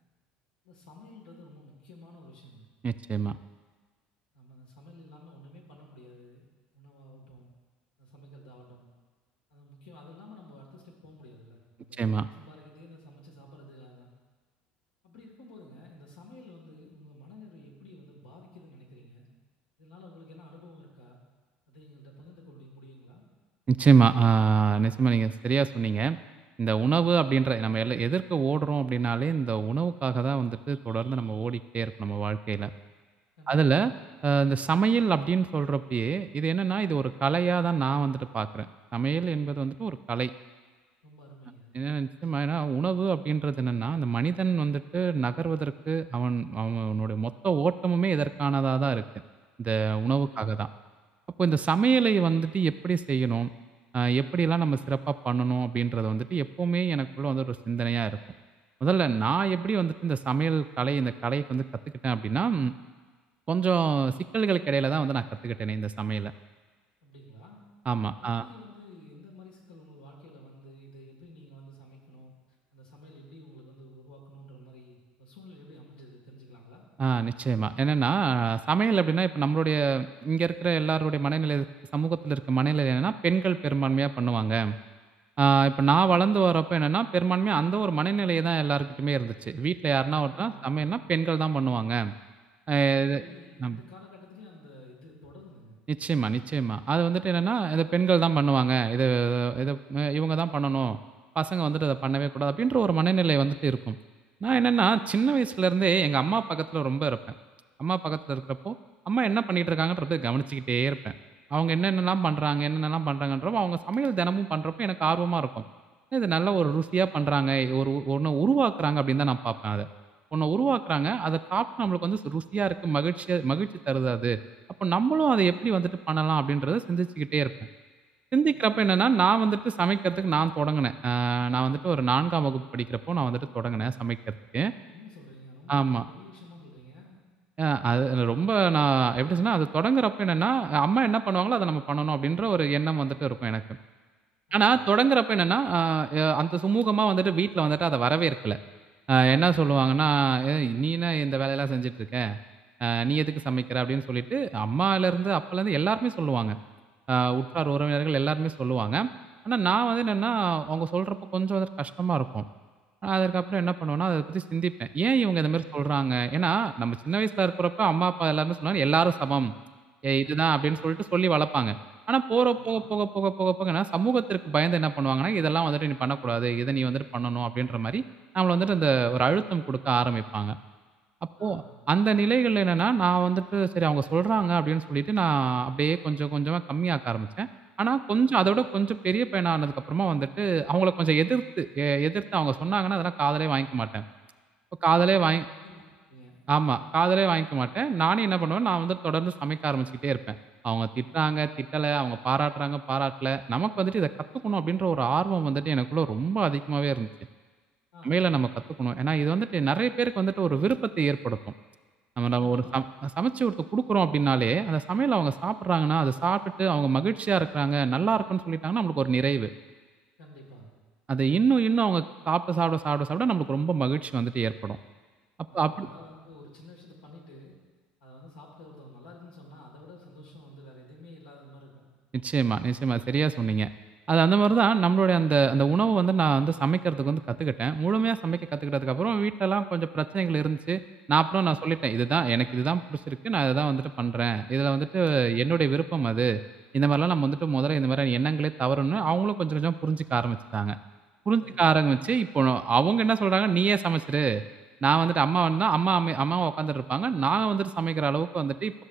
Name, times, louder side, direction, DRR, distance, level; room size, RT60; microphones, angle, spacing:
voice 1, 0.6-2.7 4.3-6.5 6.7-7.5 8.0-8.9 9.5-14.1 15.0-19.3 19.8-21.2 21.7-23.2 33.4-34.0 41.0-41.7 50.2-50.6 67.0-67.6 68.2-72.3 72.7-76.8 90.1-91.1 93.0-95.8 111.9-112.4 116.5-116.9 125.1-125.4 128.4-128.8 134.9-137.2 144.5-145.0 157.3-157.7 165.6-166.0 170.2-170.9 172.5-173.0 181.4-181.8 188.3-188.5 194.8-195.3 195.6-195.8 196.1-196.4 201.1-201.4 207.9-208.4 212.4-212.8 220.2-220.7 225.5-227.6 228.0-231.9 241.5-241.8 245.3-245.6 251.4-251.9 255.2-255.9, left 1 dB, 85° left, -2 dB, 1.7 m, -50 dB
voice 2, 2.8-3.4 12.0-12.3 23.7-26.2 26.6-32.7 33.5-33.9 34.2-38.7 38.9-40.3 41.7-49.0 49.6-50.7 51.4-53.5 53.9-58.2 58.8-61.7 62.0-62.7 63.5-66.3 67.9-68.4 77.0-81.7 81.9-84.8 85.4-92.1 92.7-93.2 93.6-93.8 95.9-101.0 101.4-104.0 104.4-107.2 107.8-108.8 109.1-111.1 111.5-115.6 116.1-119.9 120.3-124.4 124.8-127.5 128.3-134.7 135.7-136.0 137.6-143.8 144.5-148.6 149.1-152.4 152.8-156.6 157.1-159.1 159.5-162.4 163.0-169.5 170.0-171.8 172.1-178.0 178.3-180.6 181.4-181.6 181.9-187.5 187.8-194.0 194.8-195.5 196.5-200.4 200.6-204.1 204.4-207.1 208.0-208.5 208.8-211.4 212.2-212.8 213.2-219.5 221.1-224.8 225.5-225.9 232.1-233.7 234.1-240.8 241.1-246.4 246.7-250.8 251.3-254.4 254.8-258.8, right 6 dB, 30° right, 13 dB, 0.3 m, -25 dB
13.0 x 6.4 x 2.4 m, 1.4 s
hypercardioid pair, 70°, 5 cm